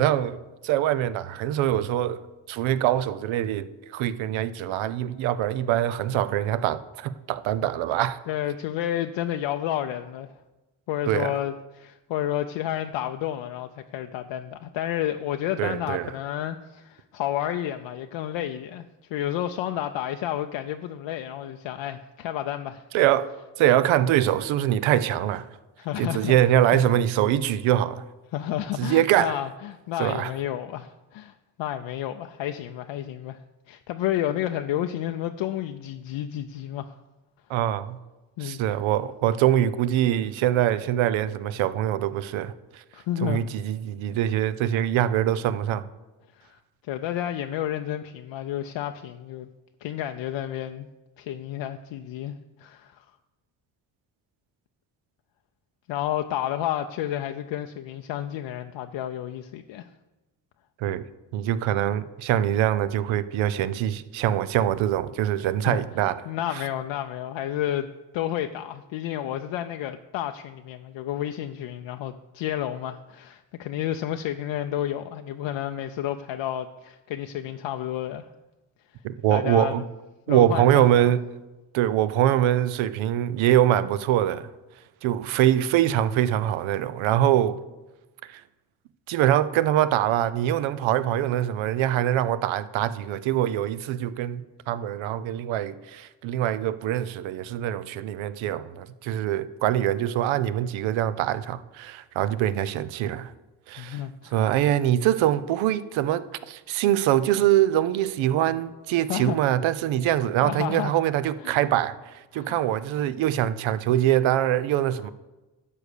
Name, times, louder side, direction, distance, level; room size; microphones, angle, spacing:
voice 1, 0.0-2.2 2.5-8.2 11.1-11.3 15.6-16.1 22.9-23.3 23.6-25.5 26.0-28.0 28.8-29.4 30.0-30.3 37.5-38.0 38.4-42.8 43.2-45.8 60.8-61.0 61.3-66.2 79.0-79.8 80.3-81.2 81.7-84.5 85.0-87.6 88.2-88.4 89.1-103.3 103.7-115.1, right 12 dB, 85° right, 0.6 m, -24 dB
voice 2, 8.3-10.3 10.9-22.8 25.8-26.4 26.7-27.0 28.3-33.4 33.7-36.9 38.4-38.6 42.9-43.5 46.4-49.5 49.8-50.9 51.2-53.0 55.9-59.9 65.7-78.3 79.3-79.8 80.3-80.9 103.8-104.4 109.1-109.4 110.4-110.9 111.4-111.6 112.3-112.6, left 11 dB, 75° left, 0.6 m, -31 dB
10.0 x 4.9 x 6.6 m
cardioid pair, 70°, 46 cm